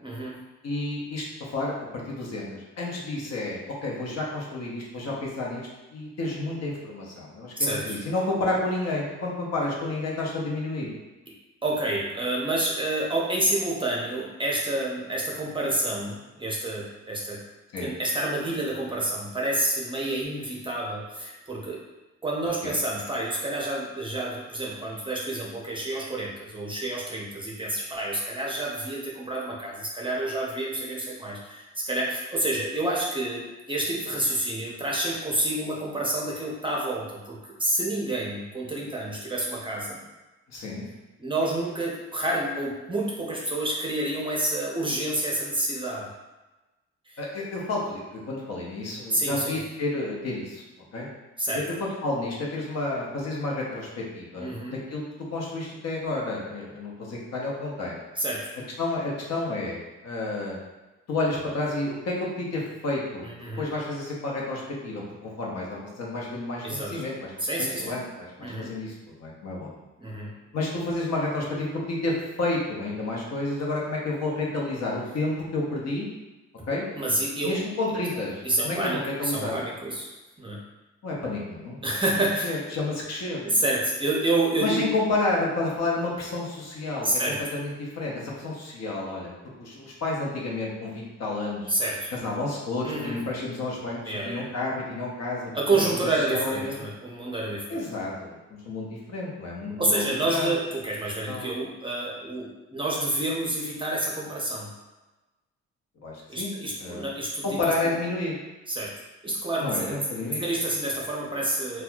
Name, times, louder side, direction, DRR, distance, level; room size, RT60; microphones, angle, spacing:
voice 1, 0.0-0.4 7.6-7.8 11.6-17.4 17.8-21.8 22.2-40.0 41.2-46.1 47.1-47.2 49.1-49.5 51.4-51.6 54.4-54.8 58.2-58.5 63.2-63.6 66.6-67.0 67.4-67.9 68.4-68.7 70.0-70.3 77.0-77.6 78.4-80.1 80.4-80.6 81.8-82.6 83.4-84.9 87.0-87.4 91.7-92.1 92.8-93.2 94.1-94.5 95.5-97.8 99.8-104.7 106.3-107.5 108.7-108.9 109.2-110.0 110.4-111.8, right 1 dB, 15° right, -3 dB, 0.6 m, -28 dB
voice 2, 0.6-1.8 2.1-10.9 17.7-17.9 22.6-22.8 40.5-40.9 47.2-50.6 50.9-51.1 51.5-55.0 55.3-58.0 58.8-59.8 60.0-60.6 61.1-63.3 63.6-67.3 67.6-69.7 70.5-76.1 76.7-76.9 77.4-79.6 81.0-81.8 82.4-83.5 84.6-87.1 87.5-89.3 89.6-91.7 92.1-95.8 96.3-96.9 97.7-100.5 101.0-101.5 106.0-107.0 107.4-108.4 109.6-110.4, left 2 dB, 55° left, -3 dB, 0.9 m, -30 dB
4.1 x 2.3 x 2.3 m, 1.1 s
cardioid pair, 90°, 30 cm